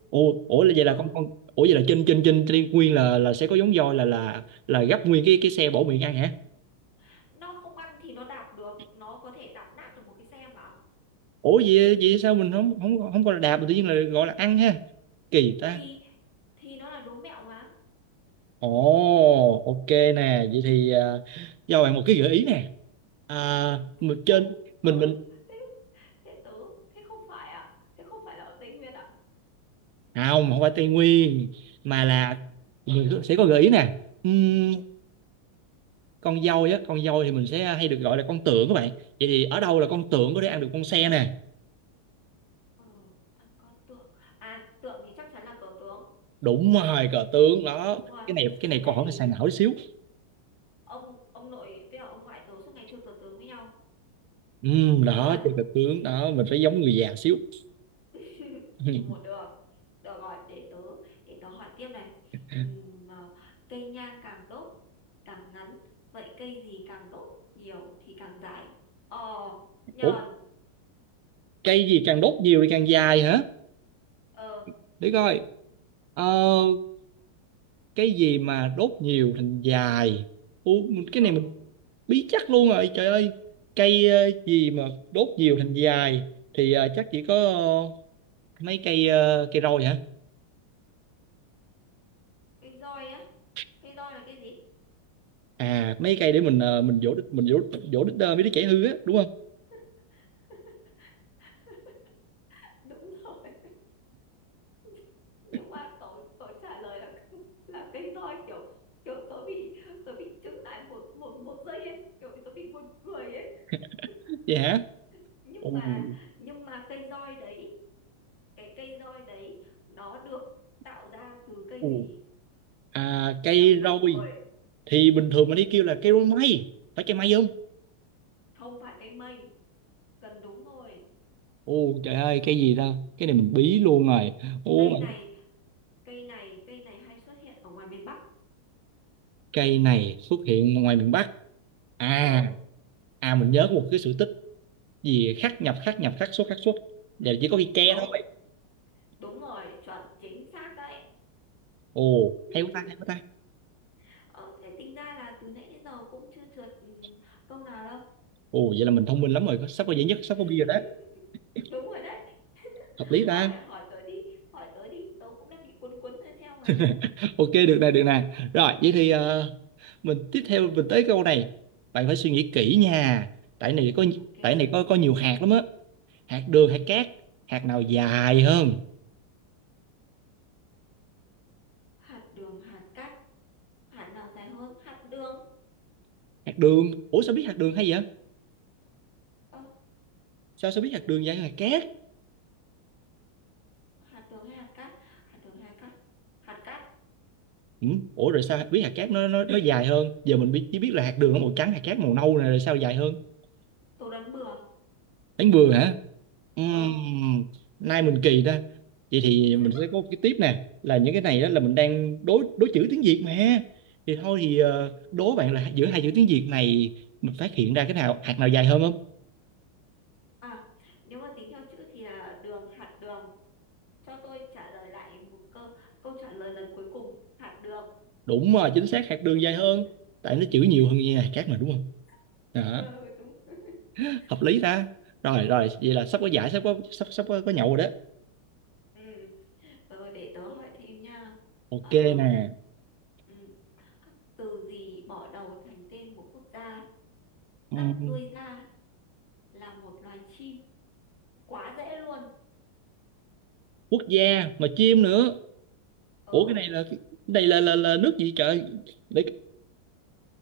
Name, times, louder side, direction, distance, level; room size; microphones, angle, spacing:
voice 1, 0.1-1.3 1.6-4.4 4.7-6.3 11.4-14.8 15.3-15.8 18.6-22.7 23.3-24.5 24.8-25.2 30.1-31.5 31.8-32.4 32.9-33.9 34.2-34.8 36.2-38.9 39.2-41.3 46.4-48.0 48.3-49.9 54.6-57.4 58.8-59.1 62.5-62.7 70.0-70.1 71.6-73.5 75.0-75.4 76.2-76.8 78.0-80.2 80.7-81.5 82.1-83.3 83.8-86.2 86.5-88.0 88.6-90.0 95.6-99.3 114.3-114.8 115.6-116.1 121.8-122.1 122.9-124.2 124.9-126.6 127.0-127.5 131.7-135.1 139.5-141.3 142.0-142.5 143.2-144.3 145.0-146.8 147.2-148.1 152.0-152.8 153.1-153.2 158.5-160.8 161.6-161.7 163.1-163.5 166.7-169.5 169.8-171.5 171.9-173.3 173.6-174.2 174.4-175.7 176.3-177.1 177.5-178.8 186.6-188.1 190.6-191.9 197.8-203.2 205.4-206.0 206.6-207.5 207.8-208.6 209.1-210.6 210.8-213.7 214.1-216.9 217.2-219.0 228.3-229.9 230.2-231.8 232.5-232.9 234.0-234.9 235.2-237.9 241.7-242.5 247.7-248.2 253.9-255.4 256.3-256.8 257.3-258.8 259.1-259.3, right 12 dB, 85° right, 1.5 m, -22 dB
voice 2, 7.0-10.7 15.7-16.1 16.6-17.7 24.8-25.0 25.5-25.7 25.9-27.7 28.0-29.1 32.2-32.3 42.8-43.1 43.4-46.0 47.9-49.2 50.9-53.7 55.1-55.4 58.1-59.5 60.0-64.7 65.3-65.8 66.1-67.3 67.6-68.7 69.1-69.6 69.9-70.3 74.3-74.7 81.2-81.5 92.6-93.3 93.8-94.6 99.7-99.8 100.1-101.1 101.4-101.9 102.5-103.5 104.8-105.0 105.4-107.4 107.7-108.6 109.1-113.7 114.1-114.2 115.1-117.7 118.6-120.5 120.8-122.2 123.5-124.4 128.5-129.5 130.2-131.0 134.8-135.4 136.1-138.2 142.2-142.5 147.8-148.1 149.2-151.0 152.5-152.9 154.0-158.0 160.3-160.9 161.7-166.9 174.4-174.6 176.5-176.8 182.0-183.1 183.9-185.4 189.5-189.7 194.0-195.9 196.4-196.8 204.0-204.6 206.7-206.9 209.6-209.7 220.4-223.3 224.0-227.9 229.6-229.7 232.1-232.2 232.7-233.7 234.2-234.3 236.4-236.5 239.0-239.3 239.6-241.3 241.8-242.4 243.3-243.5 243.8-246.2 246.5-246.8 247.8-248.7 249.5-250.6 251.5-252.3 256.3-256.6, left 2 dB, 60° left, 3.5 m, -44 dB
13.5 x 10.5 x 5.0 m
omnidirectional pair, 2.3 m